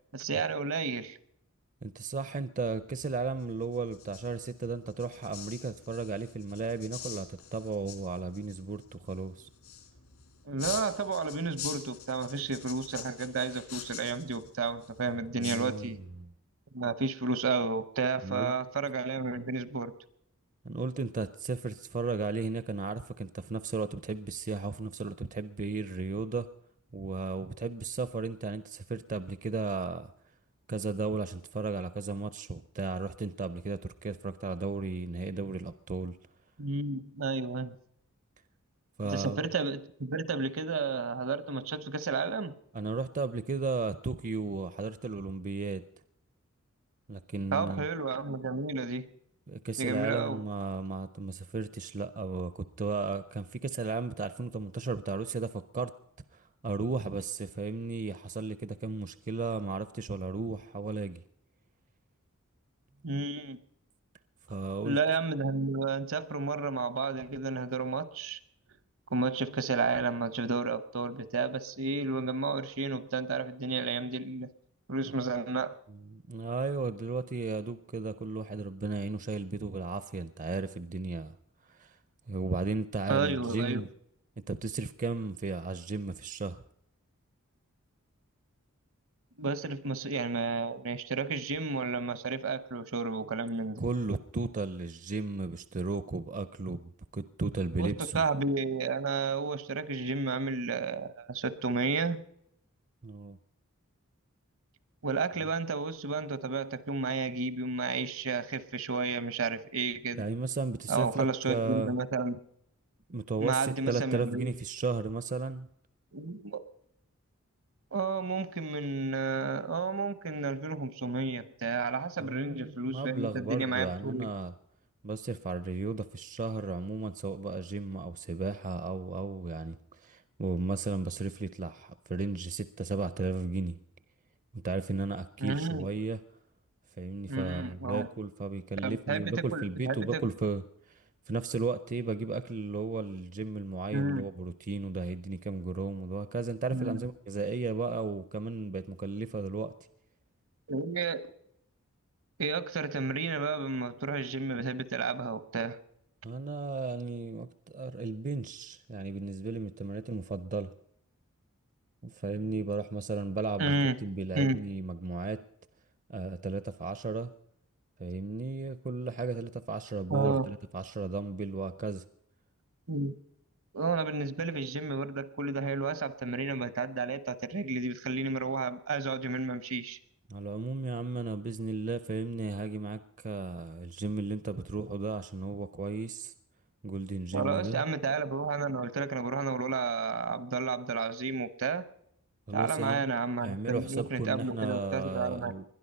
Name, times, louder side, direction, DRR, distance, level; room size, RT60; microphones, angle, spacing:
voice 1, 0.1-1.2 10.5-16.0 16.7-19.9 36.6-37.8 39.0-42.5 47.5-49.1 49.8-50.4 63.0-63.6 64.8-68.4 69.1-74.5 74.9-75.7 83.1-83.8 89.4-93.8 97.8-102.2 105.0-110.2 110.9-112.4 113.4-114.5 116.1-116.6 117.9-124.3 135.4-135.9 137.3-138.1 138.8-140.2 143.9-144.3 146.7-147.1 150.7-151.3 152.4-155.8 163.6-164.0 164.3-164.6 170.1-170.4 172.9-173.1 173.7-180.0 187.3-191.8 192.5-195.5, right 4 dB, 70° right, 15 dB, 0.9 m, -32 dB
voice 2, 1.8-9.5 15.4-15.9 16.2-16.3 18.2-18.5 20.6-26.5 26.9-30.1 30.7-36.2 39.0-39.4 42.7-45.8 47.1-47.9 49.5-55.9 56.3-61.2 64.5-65.0 75.1-75.2 75.9-81.3 81.7-82.0 82.3-83.9 84.5-86.6 93.8-98.2 103.0-103.4 110.2-111.9 113.1-115.7 122.2-124.5 125.0-133.8 134.5-136.2 137.0-140.6 140.9-149.7 156.2-160.7 162.0-163.7 164.0-165.4 166.1-167.3 168.0-172.0 180.3-186.3 186.8-187.8 192.5-193.1 193.4-195.6, right 3 dB, 35° right, 14 dB, 0.5 m, -35 dB
sound 1, 2.6-16.2, left 10 dB, 85° left, 3.3 m, -46 dB
21.0 x 12.0 x 5.4 m, 0.73 s
head